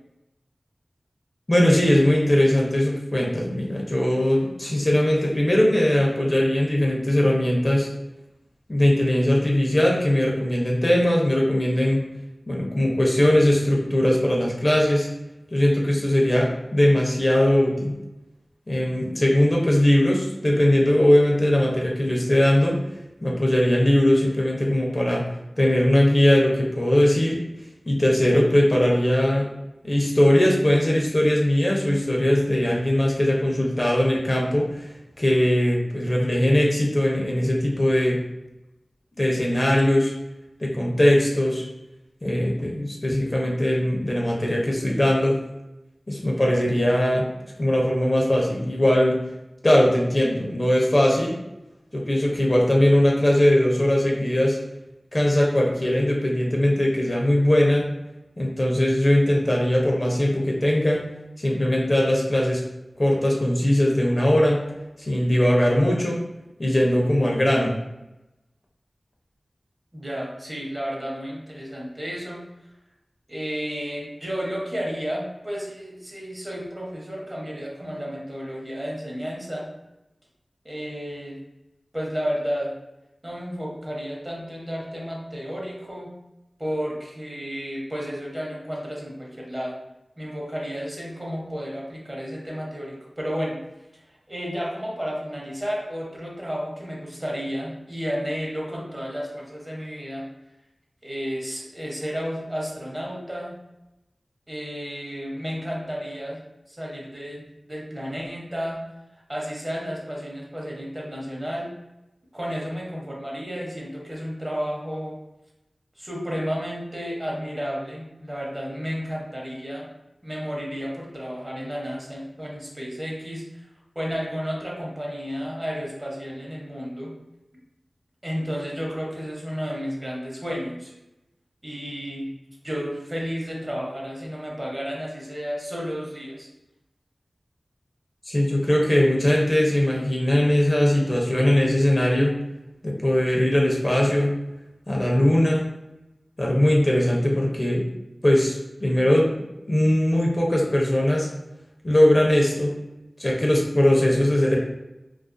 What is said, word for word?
Bueno, sí, es muy interesante eso que cuentas. Mira, yo sinceramente primero me apoyaría en diferentes herramientas de inteligencia artificial que me recomienden temas, me recomienden, bueno, como cuestiones, estructuras para las clases. Yo siento que esto sería demasiado útil. Em, segundo, pues libros, dependiendo obviamente de la materia que yo esté dando, me apoyaría en libros simplemente como para tener una guía de lo que puedo decir. Y tercero, prepararía historias, pueden ser historias mías o historias de alguien más que haya consultado en el campo, que pues reflejen éxito en, en ese tipo de, de escenarios, de contextos, eh, de- específicamente del- de la materia que estoy dando. Eso me parecería pues, como la forma más fácil. Igual, claro, te entiendo, no es fácil. Yo pienso que igual también una clase de dos horas seguidas cansa a cualquiera, independientemente de que sea muy buena. Entonces yo intentaría, por más tiempo que tenga, simplemente dar las clases cortas, concisas, de una hora, sin divagar mucho y yendo como al grano. Ya, sí, la verdad, muy interesante eso. Eh, yo lo que haría, pues si, si soy profesor, cambiaría como la metodología de enseñanza. Eh, pues la verdad, no me enfocaría tanto en dar tema teórico, porque pues eso ya lo encuentras en cualquier lado. Me enfocaría es en cómo poder aplicar ese tema teórico. Pero bueno, eh, ya como para finalizar, otro trabajo que me gustaría y anhelo con todas las fuerzas de mi vida es, es ser au- astronauta. Eh, me encantaría salir de- del planeta, así sean la Estación Espacial Internacional. Con eso me conformaría y siento que es un trabajo supremamente admirable. La verdad me encantaría, me moriría por trabajar en la NASA en- o en SpaceX o en alguna otra compañía aeroespacial en el mundo. Entonces yo creo que ese es uno de mis grandes sueños. Y yo feliz de trabajar así no me pagaran, así sea solo dos días. Sí, yo creo que mucha gente se imagina en esa situación, en ese escenario, de poder ir al espacio, a la luna. Algo muy interesante porque, pues, primero, muy pocas personas logran esto, ya que los procesos de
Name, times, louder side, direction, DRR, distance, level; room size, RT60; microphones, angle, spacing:
voice 1, 1.5-7.9 8.7-12.0 12.5-15.1 15.5-17.9 18.7-22.8 23.2-25.2 25.6-27.4 27.9-29.5 29.8-34.9 35.2-38.2 39.2-40.1 40.6-41.6 42.2-45.4 46.1-47.2 47.6-49.2 49.6-51.4 51.9-54.6 55.1-57.9 58.4-61.1 61.4-62.6 63.0-64.6 65.0-66.2 66.6-67.7 138.3-142.3 142.8-144.3 144.9-145.7 146.4-147.8 148.2-149.4 149.7-151.3 151.8-152.7 153.2-154.6, left 1 dB, 40° left, -2 dB, 0.5 m, -20 dB
voice 2, 69.9-72.4 73.3-79.7 80.6-81.4 81.9-82.7 83.2-86.1 86.6-89.7 90.2-93.6 93.9-94.0 94.3-100.2 101.0-103.5 104.5-106.4 106.7-108.8 109.3-111.7 112.3-115.2 116.0-119.9 120.2-123.7 123.9-127.1 128.2-130.9 131.6-132.3 132.6-136.5, equal, 25° right, -3 dB, 0.8 m, -32 dB
2.3 x 2.2 x 2.5 m, 0.95 s
wide cardioid pair, 45°, 0 cm